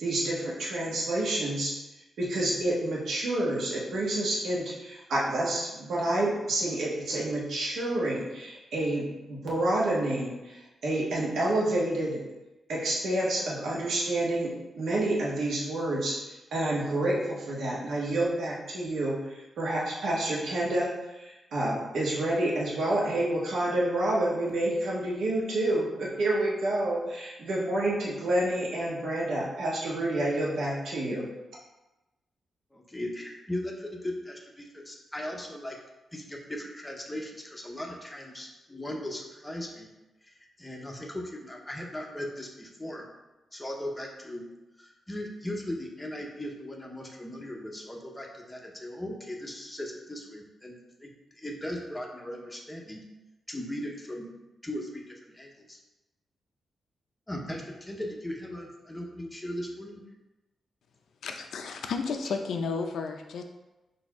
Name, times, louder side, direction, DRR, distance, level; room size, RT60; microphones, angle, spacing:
voice 1, 0.0-1.7 2.2-12.2 12.7-14.5 14.8-31.3, right 1 dB, 70° right, -4 dB, 1.2 m, -29 dB
voice 2, 32.7-35.8 36.1-39.9 40.6-43.1 43.5-44.4 44.8-51.1 51.4-53.0 53.5-54.3 54.6-55.8 57.3-60.0, left 1 dB, 10° left, 0 dB, 0.6 m, -38 dB
voice 3, 61.2-63.4, left 5 dB, 75° left, 5 dB, 0.5 m, -32 dB
4.2 x 2.7 x 4.6 m, 1.0 s
wide cardioid pair, 155°, 0 cm